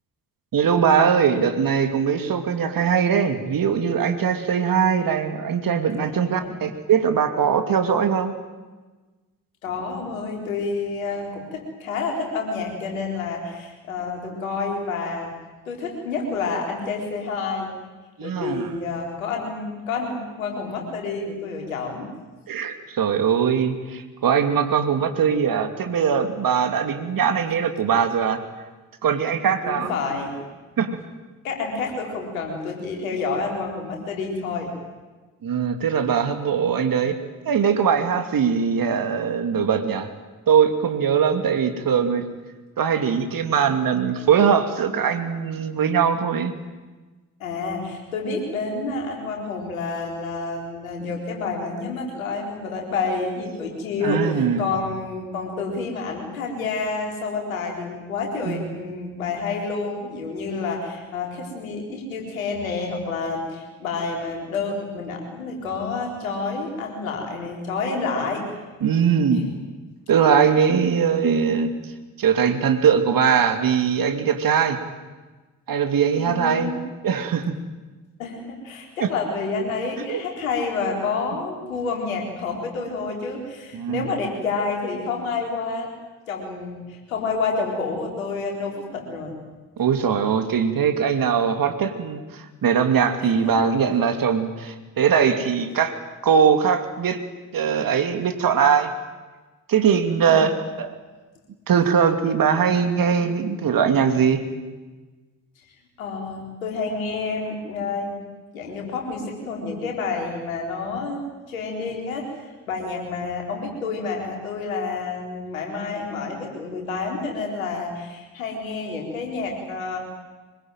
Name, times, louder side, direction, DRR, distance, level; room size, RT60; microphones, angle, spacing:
voice 1, 0.5-8.3 18.2-18.7 22.5-28.4 29.0-29.9 30.8-31.0 35.4-37.2 37.5-40.1 40.5-42.3 42.8-46.5 54.0-54.7 58.4-58.7 68.8-69.4 70.1-71.7 72.2-74.8 75.7-76.7 77.0-77.5 79.0-79.1 80.1-80.2 83.7-84.1 89.8-96.0 96.2-97.2 97.5-98.9 99.7-100.9 101.7-104.4, right 7 dB, 55° right, 7 dB, 2.8 m, -21 dB
voice 2, 6.1-6.5 9.6-15.3 15.6-17.7 18.2-22.1 24.8-25.0 29.6-30.4 31.4-34.7 47.4-68.4 69.3-69.5 76.2-76.8 78.2-85.9 86.3-89.3 93.2-93.6 100.3-100.4 106.0-108.2 108.5-111.2 111.5-112.3 112.7-120.0, left 4 dB, 90° left, 1 dB, 4.3 m, -29 dB
24.5 x 22.5 x 9.2 m, 1.3 s
hypercardioid pair, 40°, 40 cm